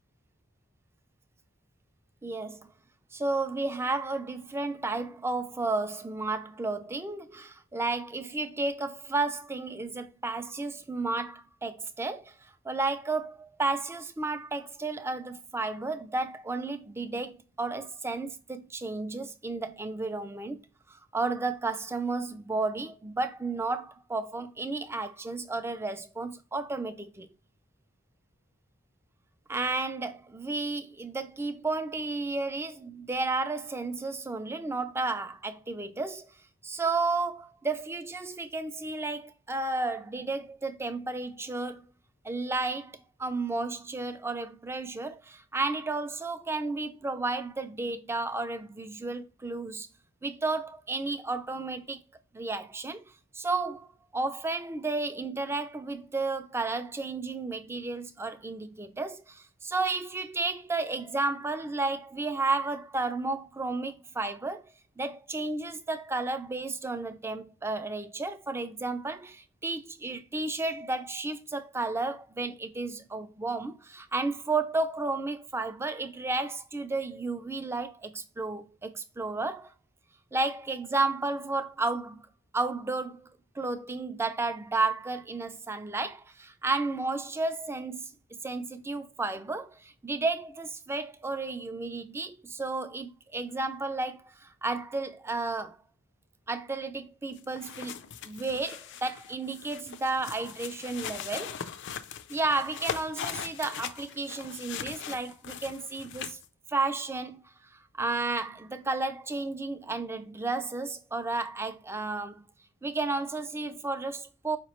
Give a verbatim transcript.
Yes, so we have a different type of uh, smart clothing. Like if you take a first thing is a passive smart textile, or like a passive smart textile are the fiber that only detect or sense the changes in the environment or the customer's body, but not perform any actions or a response automatically. And we the key point here is there are sensors only, not uh, activators. So the futures we can see like uh, detect the temperature, light, a moisture or a pressure, and it also can be provide the data or a visual clues without any automatic reaction. So often they interact with the color changing materials or indicators. So if you take the example, like we have a thermochromic fiber that changes the color based on the temperature. For example, t- t-shirt that shifts a color when it is uh, warm, and photochromic fiber it reacts to the U V light explo- explorer. Like example for out, outdoor clothing that are darker in a sunlight, and moisture sens- sensitive fiber detect the sweat or a humidity. So it example like athel- uh, athletic peoples will wear that indicates the hydration level. Yeah, we can also see the applications in this, like we can see this fashion, uh, the color changing and the dresses or uh, ac- um, we can also see for the sport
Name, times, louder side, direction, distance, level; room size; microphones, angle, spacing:
voice 1, 2.2-2.7 3.1-12.3 12.6-20.6 20.9-27.3 29.5-36.3 36.6-41.9 42.2-49.9 50.2-52.0 52.3-53.0 53.3-64.6 65.0-79.7 80.3-82.3 82.5-83.3 83.6-88.1 88.4-95.8 96.5-97.9 98.2-101.7 102.3-106.4 106.7-107.4 108.0-112.4 112.8-114.6, right 3 dB, 10° right, 0.3 m, -32 dB
sound 1, 97.4-106.5, left 8 dB, 60° left, 0.4 m, -40 dB
4.7 x 3.0 x 3.0 m
head